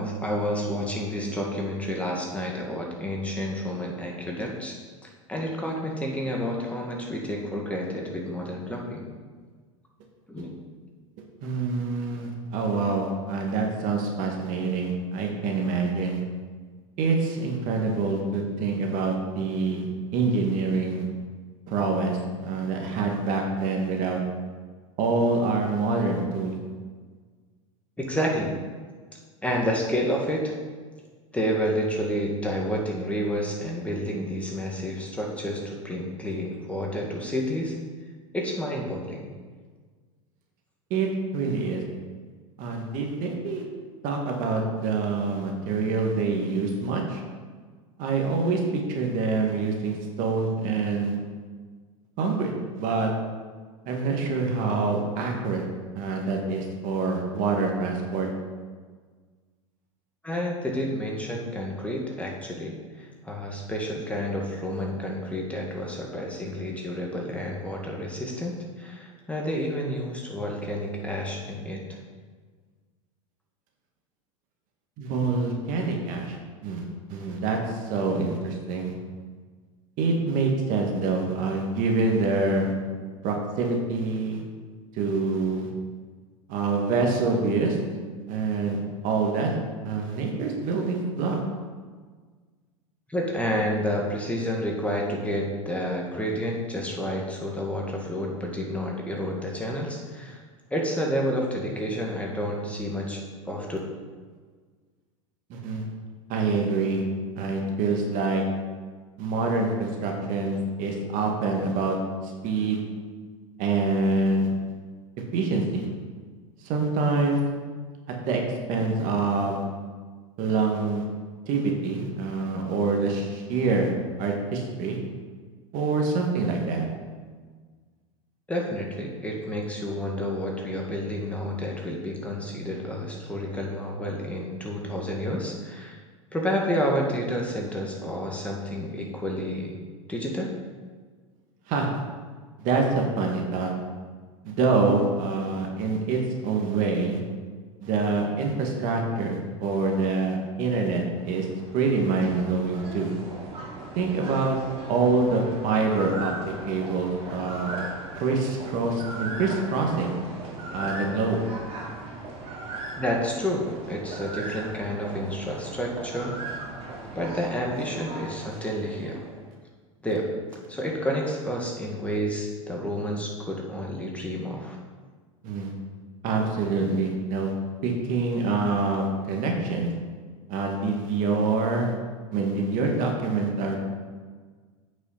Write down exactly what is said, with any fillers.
I was watching this documentary last night about ancient Roman aqueducts, and it got me thinking about how much we take for granted with modern plumbing. Hmm. Oh wow, uh, that sounds fascinating. I can imagine. It's incredible to think about the engineering prowess uh, that had back then without all our modern tools. Exactly. And the scale of it, they were literally diverting rivers and building these massive structures to bring clean water to cities. It's mind boggling. It really is. Uh, did they talk about the material they use much? I always picture them using stone and concrete, but I'm not sure how accurate uh, that is for water transport. And they did mention concrete, actually, a special kind of Roman concrete that was surprisingly durable and water resistant. Uh, they even used volcanic ash in it. Volcanic ash. Hmm, hmm, that's so interesting. It makes sense though, uh, given their proximity to uh, Vesuvius and all that. Uh, nature's building block. But and the precision required to get the gradient just right so the water flowed but did not erode the channels. It's a level of dedication I don't see much of to. Mhm. I agree. Uh, It feels like modern construction is often about speed and efficiency, sometimes at the expense of longevity uh, or the sheer artistry or something like that. Definitely, it makes you wonder what we are building now that will be considered a historical marvel in two thousand years. Probably our data centers or something equally digital. Ha, that's a funny thought. Though, uh, in its own way, the infrastructure for the internet is pretty mind blowing too. Think about all the fiber optic cables uh, crisscross crisscrossing uh, the globe. That's true. It's a different kind of infrastructure, but the ambition is certainly here. There. So it connects us in ways the Romans could only dream of. Mm, absolutely. Now, speaking of connection, uh, did your I mean, did your documentary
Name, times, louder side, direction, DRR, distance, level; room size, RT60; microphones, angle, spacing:
voice 1, 0.0-9.1 10.3-10.6 28.0-28.5 29.1-30.6 31.3-37.8 38.3-39.3 60.2-71.8 93.1-100.4 100.7-103.8 128.5-136.0 136.3-139.8 140.1-140.6 163.0-166.4 167.1-169.2 170.0-170.3 170.7-174.8, equal, 5° left, -1 dB, 2.1 m, -30 dB
voice 2, 11.4-16.2 17.0-19.8 20.1-21.1 21.7-24.2 25.0-26.5 40.9-41.1 41.3-41.8 42.6-43.6 44.0-47.2 48.0-51.2 52.2-53.1 53.9-55.6 56.0-58.3 75.0-76.4 76.6-78.9 80.0-82.7 83.2-84.4 84.9-85.7 86.5-87.8 88.3-89.5 89.8-91.4 105.5-105.8 106.3-107.0 107.4-108.4 109.2-112.0 112.2-112.8 113.6-114.5 115.3-115.9 116.6-117.4 118.2-118.4 118.7-119.6 120.4-121.0 121.5-123.9 124.2-125.0 125.7-126.8 141.7-141.9 142.6-143.7 144.4-147.2 147.8-151.5 151.7-153.1 154.0-154.6 154.9-157.7 158.1-160.1 160.7-161.4 175.4-175.7 176.2-177.5 177.8-179.9 180.5-181.9 182.3-183.8, right 3 dB, 50° right, 1 dB, 1.9 m, -26 dB
sound 1, 151.2-169.5, right 2 dB, 35° right, 2.6 m, -38 dB
8.4 x 6.2 x 5.8 m, 1.5 s
hypercardioid pair, 85°, 17 cm